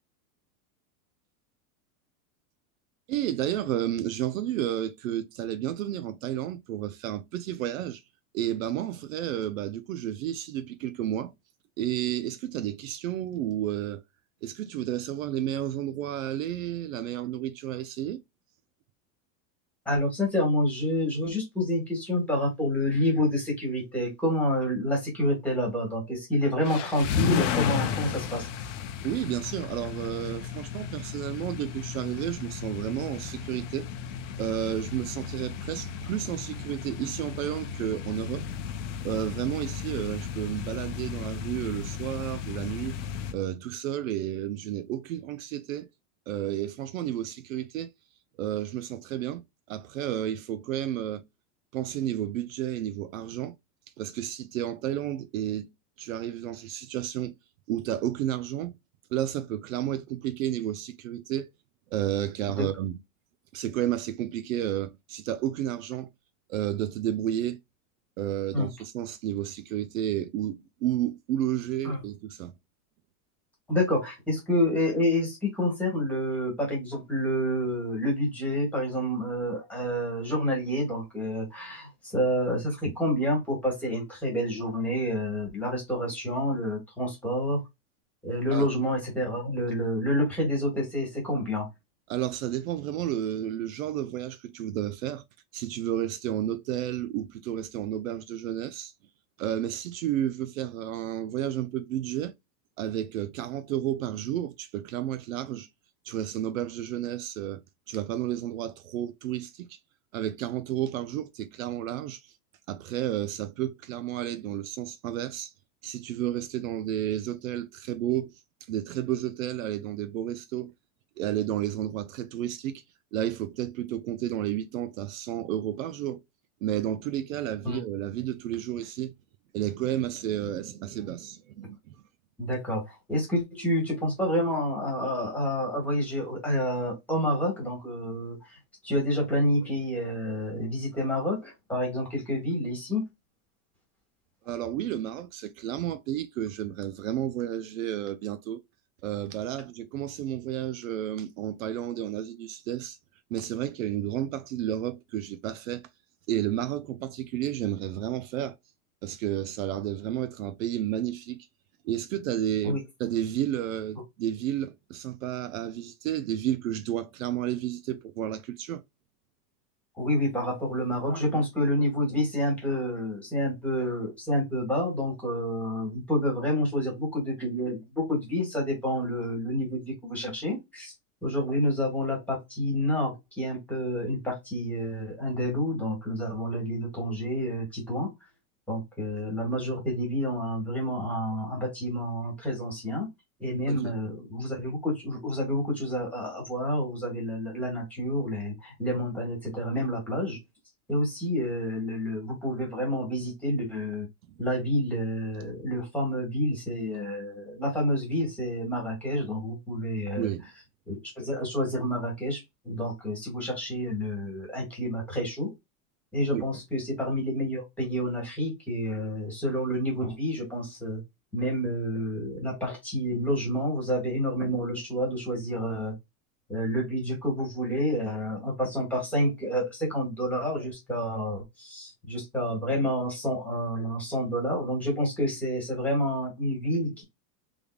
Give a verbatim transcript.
Et d'ailleurs, hem, j'ai entendu, heu, que tu allais bientôt venir en Thaïlande pour, heu, faire un petit voyage et bah, moi en vrai, heu, bah, du coup, je vis ici depuis quelques mois et est-ce que tu as des questions ou, heu, est-ce que tu voudrais savoir les meilleurs endroits à aller, la meilleure nourriture à essayer? Alors sincèrement, je je veux juste poser une question par rapport au niveau de sécurité. Comment, heu, la sécurité là-bas? Donc est-ce qu'il est vraiment tranquille? Comment comment ça se passe? Oui, bien sûr. Alors, heu, franchement, personnellement, depuis que je suis arrivé, je me sens vraiment en sécurité. Heu, je me sentirais presque plus en sécurité ici en Thaïlande qu'en Europe. Heu, vraiment ici, heu, je peux me balader dans la rue, heu, le soir ou la nuit, heu, tout seul et heu, je n'ai aucune anxiété. Heu et franchement, au niveau sécurité, heu, je me sens très bien. Après, heu, il faut quand même, heu, penser niveau budget et niveau argent. Parce que si tu es en Thaïlande et tu arrives dans une situation où tu as aucun argent, là, ça peut clairement être compliqué niveau sécurité, heu, car, D'accord. hem, c'est quand même assez compliqué, heu, si tu as aucun argent, heu, de te débrouiller, heu, dans Mmh. ce sens niveau sécurité, où où où loger Mmh. et tout ça. D'accord. Est-ce que et et ce qui concerne le par exemple, le le budget, par exemple, heu heu, journalier, donc heu, ça ça serait combien pour passer une très belle journée, heu, la restauration, le transport, heu, le Ah, logement et cetera? Le le le le prix des hôtels, c'est c'est combien? alors ça dépend vraiment le le genre de voyage que tu voudrais faire. Si tu veux rester en hôtel ou plutôt rester en auberge de jeunesse. Heu, mais si tu veux faire un voyage un peu budget avec, heu, quarante euros par jour, tu peux clairement être large. Tu restes en auberge de jeunesse, heu, tu vas pas dans les endroits trop touristiques. Avec quarante euros par jour, tu es clairement large. Après, heu, ça peut clairement aller dans le sens inverse. Si tu veux rester dans des hôtels très beaux, des très beaux hôtels, aller dans des beaux restos et aller dans les endroits très touristiques, là, il faut peut-être plutôt compter dans les quatre-vingts à cent euros par jour. Mais dans tous les cas, la vie, Mmh. heu, la vie de tous les jours ici, elle est quand même assez, heu, assez assez basse. D'accord. Est-ce que tu tu penses pas vraiment à à à à voyager au à au Maroc? Donc, heu, tu as déjà planifié, heu, visiter Maroc? Par exemple, quelques villes ici? Alors oui, le Maroc, c'est clairement un pays que j'aimerais vraiment voyager, heu, bientôt. Heu, bah, là, j'ai commencé mon voyage, hem, en Thaïlande et en Asie du Sud-Est, mais c'est vrai qu'il y a une grande partie de l'Europe que j'ai pas fait et le Maroc en particulier, j'aimerais vraiment faire parce que ça a l'air de vraiment être un pays magnifique. Et est-ce que tu as des Oui. tu des villes, heu, des villes sympas à visiter, des villes que je dois clairement aller visiter pour voir la culture? Oui, oui, par rapport au Maroc, je pense que le niveau de vie, c'est un peu c'est un peu c'est un peu bas, donc heu, vous pouvez vraiment choisir beaucoup de de beaucoup de villes, ça dépend le le niveau de vie que vous cherchez. Aujourd'hui, nous avons la partie nord qui est un peu une partie, heu, andalouse, donc nous avons la ville de Tanger, heu, Tétouan. Donc heu, la majorité des villes ont un vraiment un un bâtiment très ancien et même, OK. heu, vous avez beaucoup de ch vous avez beaucoup de choses à à à voir. Vous avez la la la nature, les les montagnes et cetera, même la plage et aussi, heu, le le vous pouvez vraiment visiter le la ville, heu, le fameux ville, c'est, heu, la fameuse ville, c'est Marrakech, donc vous pouvez, heu, Oui. choisir choisir Marrakech. Donc heu, si vous cherchez le un climat très chaud et je Oui. pense que c'est parmi les meilleurs pays en Afrique et heu, selon le niveau de vie, je pense, heu, même, heu, la partie logement, vous avez énormément le choix de choisir, heu heu, le budget que vous voulez, heu, en passant par cinq heu, cinquante dollars jusqu'à jusqu'à vraiment cent, heu, cent dollars. Donc je pense que c'est c'est vraiment une ville qui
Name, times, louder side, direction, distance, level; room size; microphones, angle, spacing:
voice 1, 3.1-8.0 8.3-11.3 11.8-14.0 14.4-18.2 29.0-33.9 34.4-38.5 39.0-42.9 43.3-45.9 46.3-47.9 48.4-51.2 51.7-53.5 54.0-55.7 56.0-57.4 57.7-58.7 59.1-61.5 61.9-63.0 63.5-66.1 66.5-67.6 68.2-72.5 88.5-88.7 92.1-95.2 95.5-98.9 99.4-102.3 102.8-105.7 106.0-107.6 107.9-109.8 110.1-112.3 112.7-115.5 115.8-118.3 118.7-120.7 121.2-122.8 123.1-126.2 126.6-129.1 129.5-131.9 144.5-148.6 149.0-153.0 153.3-155.8 156.3-158.6 159.0-161.5 161.8-168.8 193.7-194.0 210.2-210.5 216.3-216.4, right 12 dB, 65° right, 0.6 m, -31 dB
voice 2, 19.8-28.5 62.6-62.7 68.5-68.7 71.8-72.0 73.7-87.6 88.2-91.7 127.6-127.8 132.4-138.6 138.8-143.0 162.6-162.8 170.0-180.9 181.2-188.1 188.7-193.1 193.4-200.4 200.9-204.1 204.4-210.3 210.9-215.5 216.1-221.0 221.3-226.0 226.5-237.0, equal, 5° left, 1.4 m, -28 dB
sound 1, 26.6-43.3, left 8 dB, 55° left, 0.7 m, -34 dB
3.7 x 3.4 x 2.3 m
supercardioid pair, 175°, 44 cm